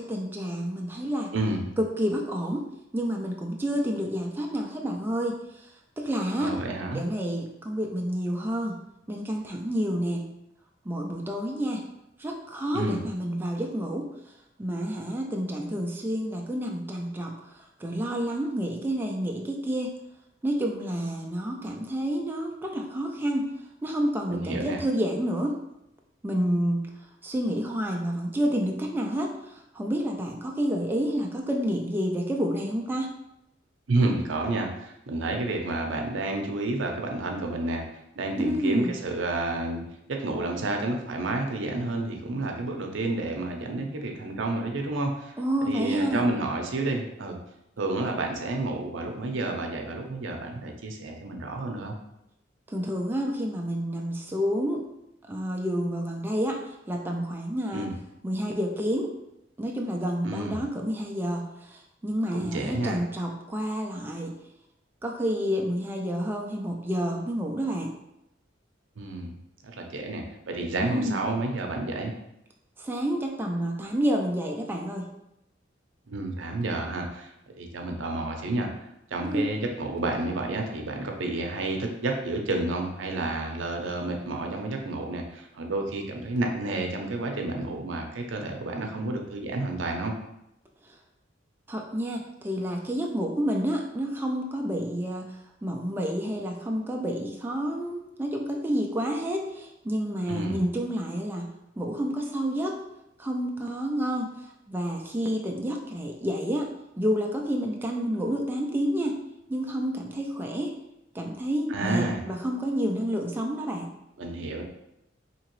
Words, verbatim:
tình trạng mình thấy là Ừm. cực kỳ bất ổn, nhưng mà mình cũng chưa tìm được giải pháp nào hết bạn ơi. Tức là Ờ, vậy hả? dạo này công việc mình nhiều hơn nên căng thẳng nhiều nè. Mỗi buổi tối nha, rất khó để mà Ừm. mình vào giấc ngủ. Mà hả, tình trạng thường xuyên là cứ nằm trằn trọc, rồi lo lắng nghĩ cái này nghĩ cái kia. Nói chung là nó cảm thấy nó rất là khó khăn, nó không còn được Mình cảm hiểu giác nè. thư giãn nữa. Mình suy nghĩ hoài mà vẫn chưa tìm được cách nào hết. Không biết là bạn có cái gợi ý là có kinh nghiệm gì về cái vụ này không ta? Ừm, có nha. Mình thấy cái việc mà bạn đang chú ý vào cái bản thân của mình nè, đang tìm kiếm cái Ừm, sự, à, giấc ngủ làm sao cho nó thoải mái, thư giãn hơn thì cũng là cái bước đầu tiên để mà dẫn đến cái việc thành công rồi đó chứ, đúng hông? ồ, Vậy vậy thì, à, cho ha? mình hỏi xíu đi, ừ, thường á là bạn sẽ ngủ vào lúc mấy giờ và dậy vào lúc mấy giờ? Bạn có thể chia sẻ cho mình rõ hơn được hông? Thường thường á, khi mà mình nằm xuống, ờ, giường vào gần đây á, là tầm khoảng, à, Ừm, mười hai giờ kém, nói chung là gần đâu đó ừm, cỡ mười hai giờ. Nhưng mà cũng trễ hả, trằn ha. trọc qua lại, có khi mười hai giờ hơn hay một giờ mới ngủ đó bạn. Ừm, rất là trễ nè. Vậy thì sáng hôm sau Ừm, á, mấy giờ bạn dậy? sáng chắc tầm, à, tám giờ mình dậy đó bạn ơi. Ừm, tám giờ ha. Vậy thì cho mình tò mò xíu nha, trong cái Ừm. giấc ngủ của bạn như vậy á, thì bạn có bị hay thức giấc giữa chừng hông? Hay là lờ đờ mệt mỏi trong cái giấc ngủ nè, hoặc đôi khi cảm thấy nặng nề trong cái quá trình bạn ngủ mà cái cơ thể của bạn nó không có được thư giãn hoàn toàn hông? Thật nha, thì là cái giấc ngủ của mình á, nó không có bị, ờ, mộng mị hay là không có bị khó nói chung có cái gì quá hết. Nhưng mà Ừm, nhìn chung lại á là ngủ không có sâu giấc, không có ngon. Và khi tỉnh giấc lại dậy á, dù là có khi mình canh mình ngủ được tám tiếng nha, nhưng không cảm thấy khỏe, cảm thấy mệt à, và không có nhiều năng lượng sống đó bạn. mình hiểu.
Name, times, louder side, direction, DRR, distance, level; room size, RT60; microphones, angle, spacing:
voice 1, 0.0-1.3 1.8-2.7 2.9-5.7 6.0-6.5 6.9-8.8 9.1-10.2 10.9-11.8 12.2-14.1 14.6-19.9 20.4-23.5 23.8-25.6 26.2-26.9 27.2-33.1 38.4-38.9 45.4-46.2 52.7-54.8 55.3-57.9 58.2-59.1 59.6-64.4 65.0-67.9 70.8-71.2 72.8-75.1 79.2-79.4 90.9-91.0 91.7-101.5 101.8-102.8 103.2-104.3 104.7-106.7 107.0-109.2 109.5-110.7 111.1-113.9, equal, 10° right, 0 dB, 0.3 m, -29 dB
voice 2, 1.3-1.8 6.4-7.0 12.7-13.0 24.3-24.8 33.9-37.8 38.2-39.8 40.1-47.4 47.8-52.0 57.7-58.0 60.2-60.6 62.3-63.0 69.0-69.3 69.8-72.1 76.1-78.9 79.1-90.1 100.3-100.6 111.7-112.2 114.2-114.6, right 2 dB, 75° right, 2 dB, 0.6 m, -30 dB
3.7 x 2.8 x 3.0 m, 0.85 s
head